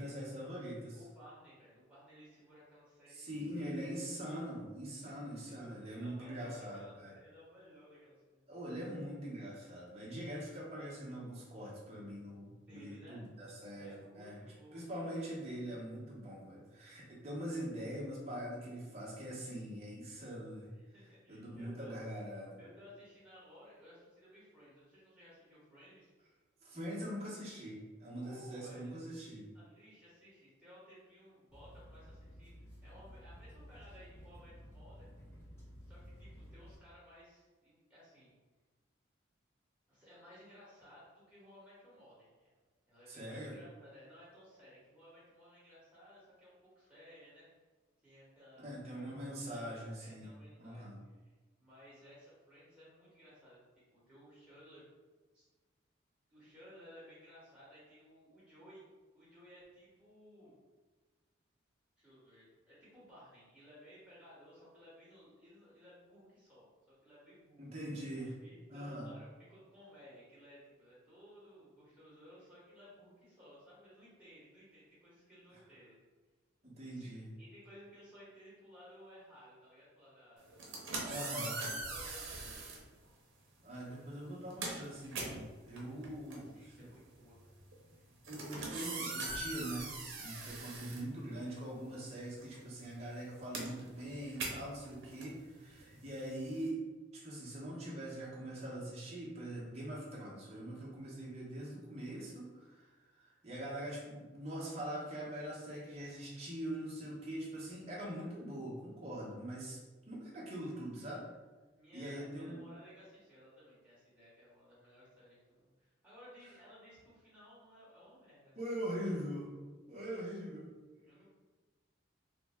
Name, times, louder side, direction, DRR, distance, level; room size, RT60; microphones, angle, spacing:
voice 1, 0.0-1.0 3.1-7.1 8.5-14.4 14.7-20.7 21.3-22.6 26.6-29.5 43.1-43.5 48.6-50.3 50.6-51.0 67.6-68.3 68.7-69.1 76.6-77.3 81.0-81.6 83.6-86.5 86.8-86.9 88.3-96.8 97.1-109.8 110.1-111.3 111.9-112.7 118.6-119.5 119.9-120.7, right 1 dB, 35° right, -6 dB, 0.9 m, -43 dB
voice 2, 0.9-3.7 5.0-5.1 5.5-8.4 10.3-10.4 12.7-13.2 13.8-15.1 20.7-22.0 22.6-26.1 28.2-29.0 29.5-35.1 35.8-38.3 39.9-42.5 42.8-47.4 48.0-53.6 53.9-54.8 55.3-55.4 56.3-58.8 59.1-60.6 62.0-67.7 68.4-76.0 76.8-82.5 83.7-83.8 86.1-87.6 87.9-88.1 94.2-94.3 111.7-118.6 121.1-121.3, equal, 5° right, -10 dB, 1.3 m, -58 dB
sound 1, 31.5-36.8, equal, 15° left, 0.6 m, -54 dB
sound 2, 80.5-82.8 83.7-83.9 84.2-91.8 92.0-96.7, right 3 dB, 80° right, 0.7 m, -42 dB
3.4 x 2.2 x 3.4 m, 1.3 s
head